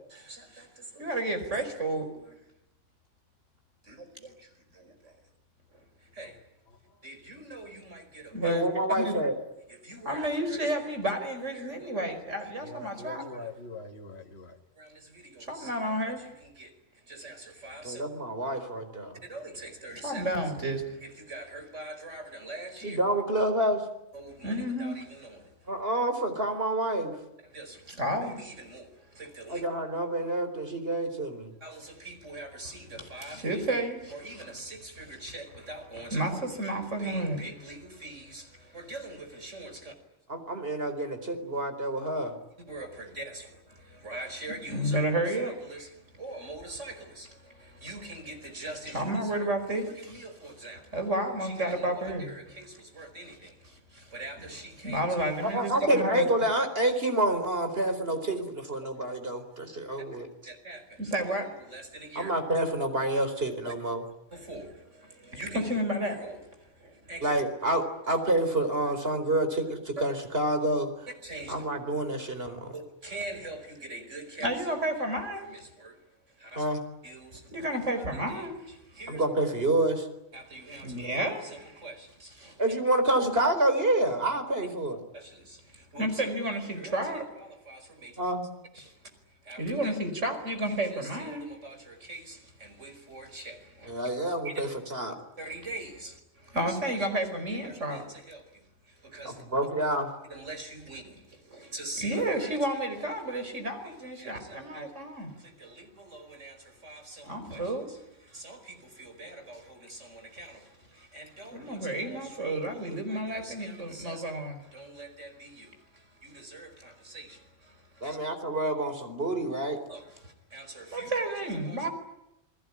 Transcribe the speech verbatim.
You gotta get fresh food. They don't want you to know about it. Hey, did you know you might get a but what my wife said? If you I mean, you should have me buy the ingredients anyway. Y'all talking about Trop? You're right, you're right, you're right, you're right. Trop not on here. Just answer five. So that's my wife right there. And it only takes thirty seconds. Down with this. If you got hurt by a driver then last she year. She down with Clubhouse? Mm-hmm. Without even knowing. Uh-uh, for call my wife. This one, maybe even more. Click the link. I got her number and everything she gave to me. Thousands of people have received a five-figure or even a six-figure check without going to my sister not paying big legal fees or dealing with insurance companies. I'm, I'm in there getting a check to go out there with her. You were a pedestrian, rideshare user, or a motorcyclist. You can get the justice. I'm not worried about this. That's why I'm not got about her. Her case was worth anything. But after she came, I was like, I, I, I, I ain't gonna let, I ain't keep on uh, paying for no ticket for nobody though. That's it. Over with. You say what? I'm not paying for nobody else ticket no more. Before you can think about that. Like I, I paid for um some girl tickets to come to Chicago. I'm not doing that shit no more. Can help you get a good. Are you gonna pay for mine? Um, you're gonna pay for mine. I'm gonna pay for yours. Yeah. If you want to come to Chicago, yeah, I'll pay for it. I'm saying if you want to see Trop, uh, if you want to see Trop, you're going to pay for mine. Yeah, I am going to pay for time. thirty days. Oh, I'm saying you're going to pay for me and Trop. I'm broke down. Unless you win. Yeah, she want me to come, but if she don't, then she not fine. Click the link below and answer five simple questions. Some people feel bad about holding someone accountable. And don't I'm not eat my food. I be living my life in here for no long. Don't let that be you. You deserve compensation. That means I can rub on some booty, right? Look, answer a few questions.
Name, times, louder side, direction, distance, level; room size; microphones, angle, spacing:
voice 1, 0.1-2.4 3.9-4.5 4.7-5.1 6.1-6.4 7.0-9.2 9.8-13.2 14.8-16.7 17.1-18.0 19.3-23.0 24.1-25.5 27.5-29.6 31.6-39.9 42.7-56.3 60.5-62.3 63.5-63.6 64.3-66.5 66.8-67.3 71.2-71.6 72.7-76.0 76.4-76.7 77.0-79.2 80.3-82.6 85.1-88.2 88.8-88.9 89.5-94.0 94.4-94.5 95.4-98.4 99.0-99.4 100.3-118.2 119.9-121.9, right 1 dB, 65° right, 5.5 m, -34 dB
voice 2, 6.2-6.8 12.7-14.6, left 2 dB, 50° left, 2.6 m, -43 dB
voice 3, 8.4-9.4 17.8-19.2 22.8-23.8 25.7-27.1 29.5-31.5 40.3-42.4 55.4-60.5 62.1-64.1 67.2-71.1 71.5-72.8 76.5-76.8 79.1-80.1 82.6-85.0 88.2-88.5 93.9-95.1 99.2-100.1 118.0-119.8, right 1 dB, 45° right, 4.6 m, -28 dB
29.5 x 20.0 x 9.9 m
omnidirectional pair, 1.4 m